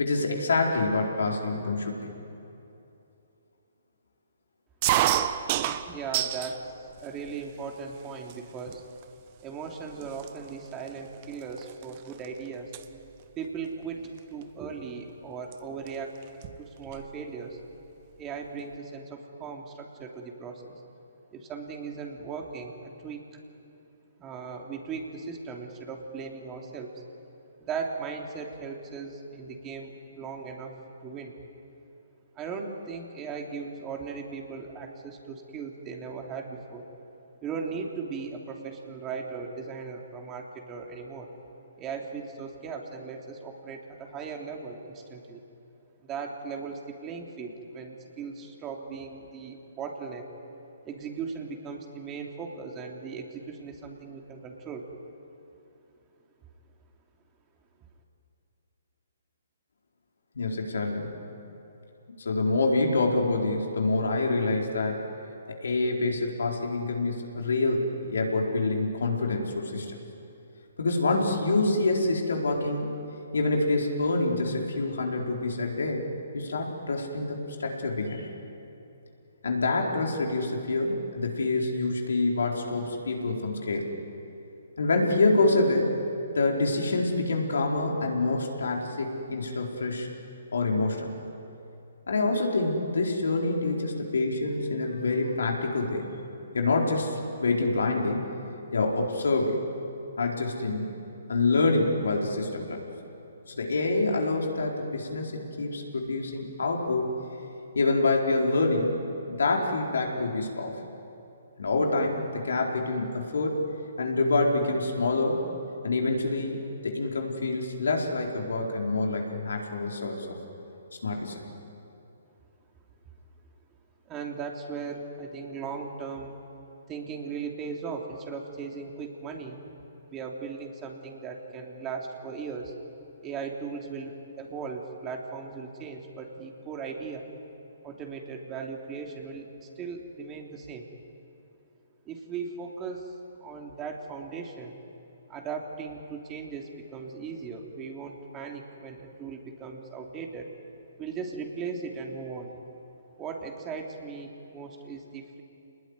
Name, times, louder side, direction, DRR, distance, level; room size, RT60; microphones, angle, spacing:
voice 1, 0.0-1.9 60.3-61.1 62.2-65.1 65.6-70.0 70.8-72.9 73.3-76.0 76.3-78.3 79.4-83.8 84.8-85.9 86.3-90.1 90.5-91.1 92.1-96.1 96.5-98.2 98.7-99.6 100.2-100.9 101.3-102.8 103.5-107.1 107.7-108.9 109.3-110.7 111.6-113.5 114.0-115.4 115.8-116.6 116.8-120.4 121.0-121.4, left 2 dB, 70° left, 0 dB, 4.4 m, -26 dB
sound 1, 4.8-6.6 7.0-7.6 8.3-8.4 8.7-9.0 9.7-9.8 10.0-12.3 12.5-12.8 14.2-14.4 15.5-15.6 15.9-16.0 16.2-17.1, right 12 dB, 35° right, 1.2 m, -29 dB
voice 2, 5.9-8.8 9.4-12.7 13.4-16.2 16.6-17.6 18.2-20.7 21.3-23.2 24.2-26.9 27.6-30.7 31.0-31.3 32.3-36.8 37.4-41.3 41.8-45.4 46.0-50.3 50.8-54.8 124.1-126.4 126.9-129.6 130.0-132.7 133.2-137.3 137.8-140.9 142.0-144.8 145.3-150.5 151.0-152.5 153.2-155.4, right 5 dB, 20° right, 1 dB, 3.2 m, -38 dB
28.5 x 20.5 x 9.9 m, 2.8 s
figure-of-eight pair, 135°, 0 cm